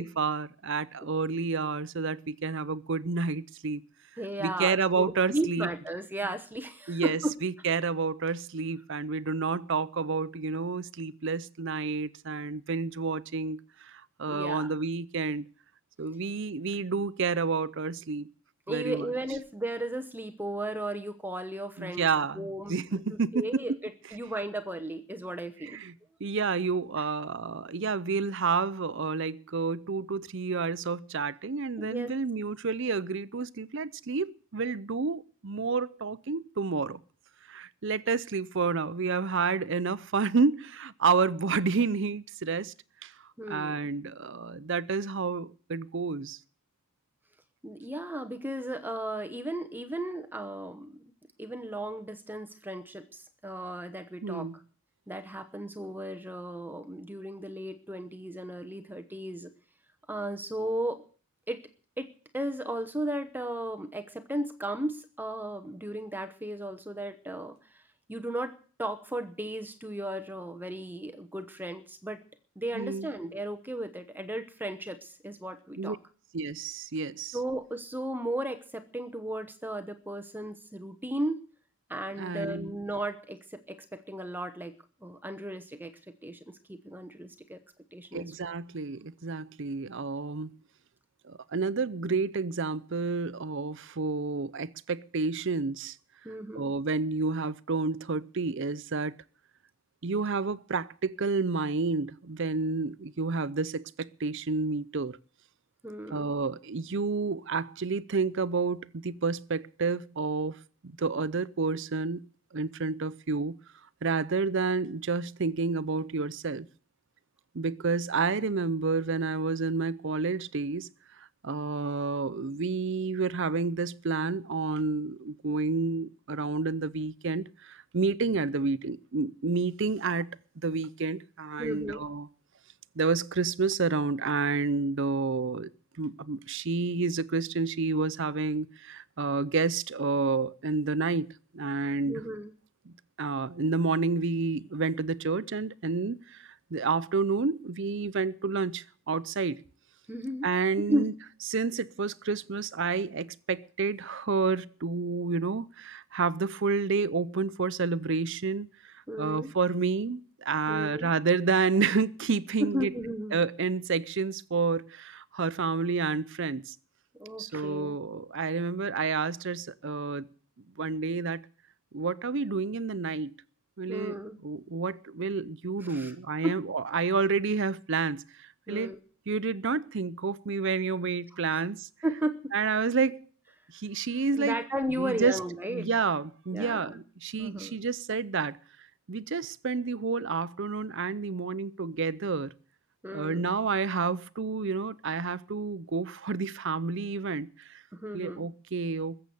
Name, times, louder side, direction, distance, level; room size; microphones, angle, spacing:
voice 1, 0.0-3.8 4.4-5.7 6.9-15.4 16.0-18.3 18.7-19.1 21.8-23.6 25.6-25.9 26.2-37.0 37.5-42.7 43.0-43.1 43.5-46.4 54.2-54.6 72.7-73.1 75.8-76.0 76.3-77.4 82.2-82.7 88.1-90.6 91.2-96.0 96.5-99.2 100.0-105.2 106.1-112.2 112.5-113.6 114.0-116.7 117.5-120.9 121.4-130.4 130.6-132.3 133.0-135.7 136.0-141.3 141.5-142.2 142.9-149.6 150.4-151.1 151.5-162.9 163.3-166.7 167.4-170.3 170.8-171.4 171.9-173.3 173.8-178.9 179.3-181.9 182.5-183.3 183.7-184.6 185.0-185.4 185.7-188.6 189.1-192.5 193.1-197.8 198.1-199.2, right 4 dB, 60° right, 0.6 m, -30 dB
voice 2, 4.2-7.3 14.3-14.7 18.7-22.1 22.3-23.0 23.3-25.8 31.8-32.1 43.4-43.8 47.6-51.0 51.4-54.5 55.1-59.5 60.1-61.0 61.5-61.6 62.0-67.8 68.1-68.5 68.8-72.2 72.6-76.0 77.3-81.4 81.9-84.7 85.0-85.9 86.2-86.4 86.7-87.6 87.9-88.4 96.2-96.7 105.8-106.3 131.6-132.0 142.1-142.5 150.1-150.5 150.9-151.0 159.1-159.5 160.7-161.1 162.6-163.4 167.2-167.9 173.9-174.4 175.8-176.1 176.4-176.5 178.7-179.0 181.5-181.6 182.0-182.4 184.3-185.9 186.5-187.0 187.4-187.7 193.0-193.5 197.9-198.5, right 1 dB, 10° right, 1.0 m, -35 dB
21.0 x 7.9 x 7.0 m
head